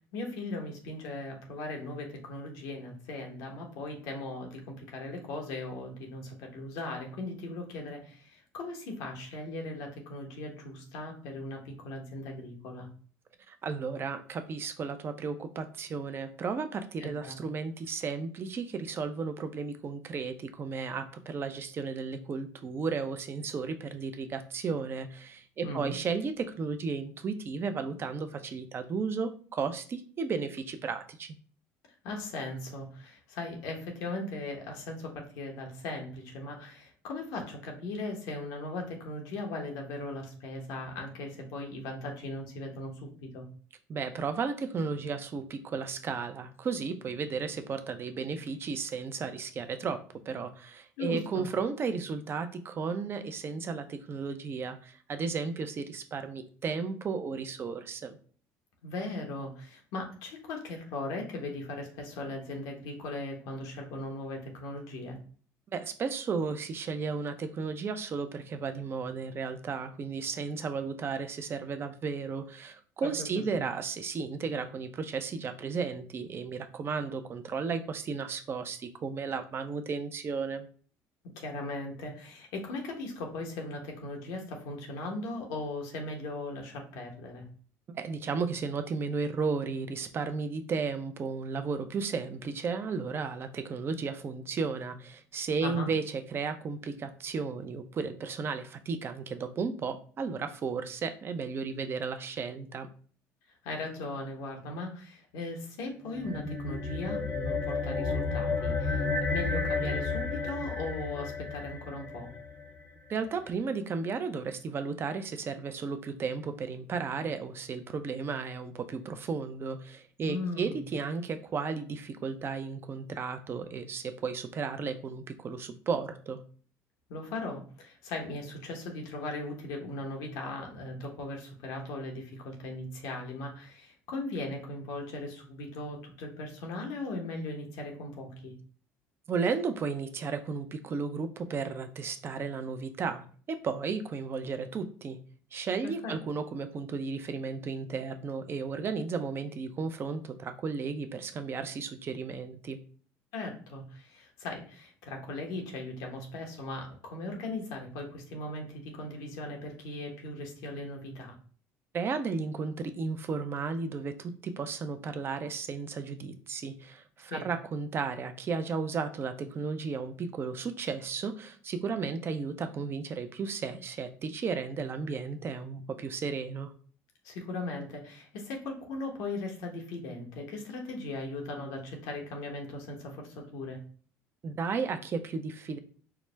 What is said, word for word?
Mio figlio mi spinge a provare nuove tecnologie in azienda, ma poi temo di complicare le cose o di non saperle usare. Quindi ti volevo chiedere come si fa a scegliere la tecnologia giusta per una piccola azienda agricola? Allora, capisco la tua preoccupazione. Prova a partire da Esatto. strumenti semplici che risolvono problemi concreti, come app per la gestione delle colture o sensori per l'irrigazione. E poi Mhm. scegli tecnologie intuitive valutando facilità d'uso, costi e benefici pratici. Ha senso. Sai, effettivamente ha senso partire dal semplice, ma come faccio a capire se una nuova tecnologia vale davvero la spesa, anche se poi i vantaggi non si vedono subito? Beh, prova la tecnologia su piccola scala, così puoi vedere se porta dei benefici senza rischiare troppo, però. E Giusto. confronta i risultati con e senza la tecnologia, ad esempio se risparmi tempo o risorse. Vero, ma c'è qualche errore che vedi fare spesso alle aziende agricole quando scelgono nuove tecnologie? Beh, spesso si sceglie una tecnologia solo perché va di moda in realtà, quindi senza valutare se serve davvero. Proprio così. Considera se si integra con i processi già presenti e mi raccomando, controlla i costi nascosti come la manutenzione. Chiaramente. E come capisco poi se una tecnologia sta funzionando o se è meglio lasciar perdere? Beh, diciamo che se noti meno errori, risparmi di tempo, un lavoro più semplice, allora la tecnologia funziona. Se Ah, invece crea complicazioni oppure il personale fatica anche dopo un po', allora forse è meglio rivedere la scelta. hai ragione, guarda, ma eh, se poi una tecnologia non porta risultati, è meglio cambiare subito o aspettare ancora un po'? In realtà prima di cambiare dovresti valutare se serve solo più tempo per imparare o se il problema è un po' più profondo e chiediti Mm. anche quali difficoltà hai incontrato e se puoi superarle con un piccolo supporto. Lo farò. Sai, mi è successo di trovare utile una novità, eh, dopo aver superato le difficoltà iniziali, ma conviene coinvolgere subito tutto il personale o è meglio iniziare con pochi? Volendo puoi iniziare con un piccolo gruppo per testare la novità e poi coinvolgere tutti. Scegli Perfetto. qualcuno come punto di riferimento interno e organizza momenti di confronto tra colleghi per scambiarsi suggerimenti. Certo. Sai, tra colleghi ci aiutiamo spesso, ma come organizzare poi questi momenti di condivisione per chi è più restio alle novità? Crea degli incontri informali dove tutti possano parlare senza giudizi. Far Sì. raccontare a chi ha già usato la tecnologia un piccolo successo sicuramente aiuta a convincere i più se- scettici e rende l'ambiente un po' più sereno. Sicuramente. E se qualcuno poi resta diffidente, che strategie aiutano ad accettare il cambiamento senza forzature? Dai a chi è più diffidente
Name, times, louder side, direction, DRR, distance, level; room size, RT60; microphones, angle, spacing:
voice 1, 0.0-12.9 17.0-17.4 25.6-26.0 32.0-43.4 51.0-51.4 58.8-65.2 73.0-73.1 73.3-73.6 81.4-87.4 95.6-95.9 103.6-112.3 120.2-120.8 127.1-138.5 146.0-146.1 153.3-161.3 167.3-167.4 177.2-183.8, left 2 dB, 80° left, 2 dB, 1.1 m, -38 dB
voice 2, 13.5-31.4 43.9-58.2 65.7-80.7 87.9-102.9 113.1-126.4 139.3-145.2 145.5-152.8 161.9-176.7 184.4-185.8, right 5 dB, 40° right, 8 dB, 0.5 m, -34 dB
sound 1, 106.0-112.7, left 4 dB, 25° left, 0.7 m, -32 dB
4.7 x 2.1 x 3.2 m, 0.43 s
supercardioid pair, 95°, 6 cm